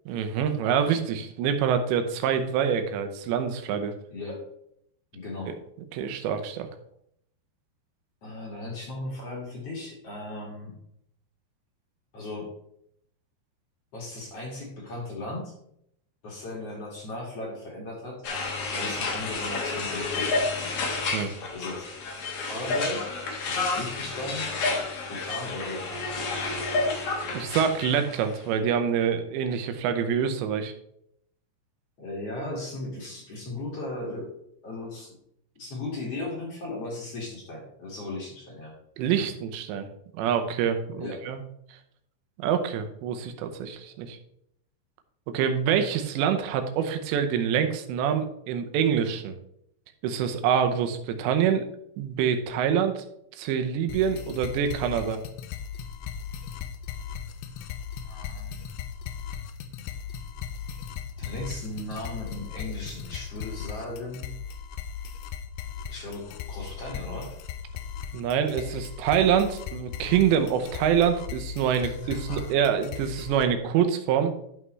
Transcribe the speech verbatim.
Mhm. Ja, richtig. Nepal hat ja zwei Dreiecke als Landesflagge. Ja, genau. Okay, okay, stark, stark. Äh, dann hatte ich noch eine Frage für dich. Ähm, also, was ist das einzig bekannte Land, das seine Nationalflagge verändert hat, weil es eine andere Nation betrifft? Hm. Ist es Paraguay, Liechtenstein, Bhutan oder Lettland? Ich sag Lettland, weil die haben eine ähnliche Flagge wie Österreich. Äh, ja, ist ein, ist, ist ein guter, also es ist eine gute Idee auf jeden Fall, aber es ist Liechtenstein. Es ist aber Liechtenstein, ja. Liechtenstein. Ah, okay, Ja. okay. Ah, okay, wusste ich tatsächlich nicht. Okay, welches Land hat offiziell den längsten Namen im Englischen? Ist es A. Großbritannien, B. Thailand, C. Libyen oder D. Kanada? Der nächste Name im Englischen, ich würde sagen, ich glaube Großbritannien, oder? Nein, es ist Thailand. Kingdom of Thailand ist nur eine, ist eher, das ist nur eine Kurzform.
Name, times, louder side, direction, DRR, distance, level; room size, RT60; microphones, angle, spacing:
voice 1, 0.1-3.9 5.9-6.7 21.1-21.3 27.3-30.7 39.0-39.9 40.2-41.4 42.4-44.2 45.3-49.3 50.0-51.7 52.0-53.0 53.4-55.2 68.1-74.3, right 8 dB, 80° right, 7 dB, 2.9 m, -26 dB
voice 2, 4.1-4.5 5.1-5.6 8.2-10.7 12.1-12.5 13.9-15.5 16.2-18.2 18.7-20.5 21.5-21.9 22.5-23.1 23.5-24.4 25.1-26.0 32.0-34.4 34.6-35.1 35.6-38.8 41.0-41.2 58.0-58.6 61.2-64.3 65.9-67.3 71.8-72.6, left 2 dB, 50° left, -2 dB, 2.1 m, -37 dB
sound 1, 18.2-28.3, left 3 dB, 65° left, 2.0 m, -30 dB
sound 2, 53.9-73.5, left 8 dB, 85° left, 2.9 m, -37 dB
12.5 x 5.6 x 3.1 m, 0.72 s
omnidirectional pair, 5.3 m